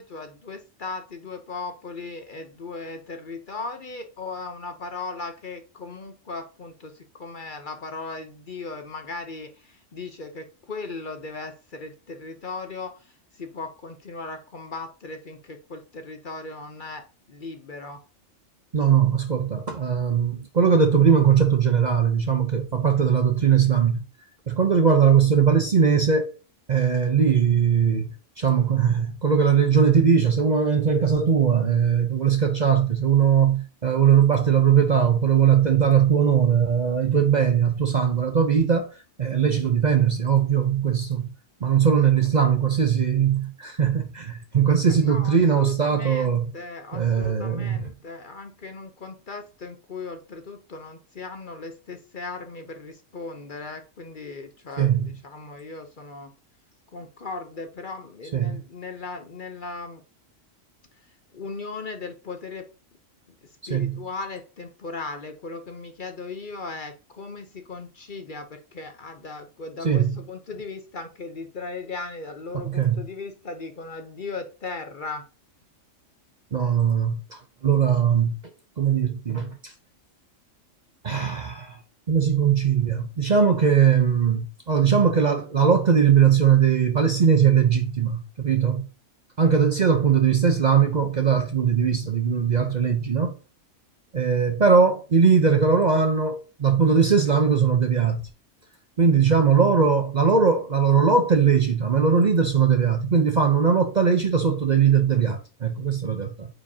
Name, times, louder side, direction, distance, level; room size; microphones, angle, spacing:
voice 1, 0.0-18.0 44.9-56.3 56.9-60.0 61.3-62.7 63.4-75.2, left 3 dB, 45° left, 0.8 m, -37 dB
voice 2, 18.7-24.0 24.5-26.3 26.7-28.1 28.4-38.9 39.2-41.3 41.6-46.5 46.9-47.9 54.8-55.0 58.3-58.6 63.7-63.9 69.8-70.1 72.6-73.0 76.5-78.4 78.8-79.7 81.0-81.8 82.1-88.9 89.4-93.3 94.1-98.2 99.0-106.5, right 7 dB, 45° right, 0.7 m, -20 dB
8.8 x 5.0 x 2.8 m
omnidirectional pair, 1.3 m